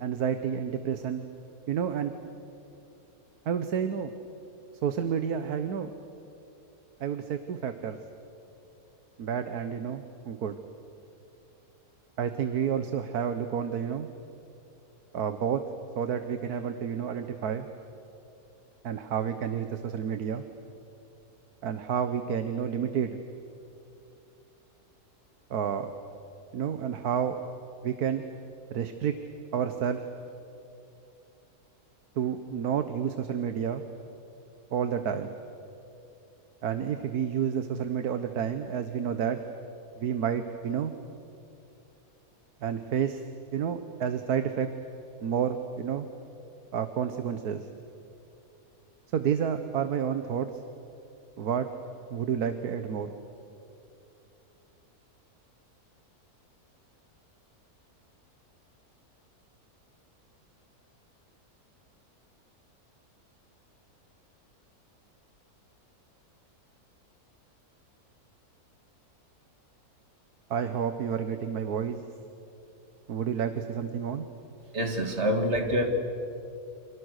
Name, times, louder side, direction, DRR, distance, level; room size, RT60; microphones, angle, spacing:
voice 1, 0.0-1.2 1.7-2.1 3.5-4.1 4.8-5.9 7.0-8.0 9.2-10.5 12.2-14.1 15.1-15.6 15.9-17.7 18.8-20.4 21.6-23.2 25.5-25.9 26.5-27.4 27.8-28.2 28.7-29.1 29.5-30.0 32.2-33.8 34.7-35.3 36.6-39.4 40.0-40.9 42.6-43.2 43.5-44.7 45.2-46.1 46.7-47.6 49.1-50.5 51.4-51.7 52.1-53.1 70.5-72.0 73.1-74.2, right 8 dB, 75° right, 9 dB, 1.5 m, -30 dB
voice 2, 74.7-75.9, equal, 45° right, 4 dB, 2.5 m, -26 dB
29.5 x 26.0 x 6.5 m, 2.7 s
omnidirectional pair, 1.6 m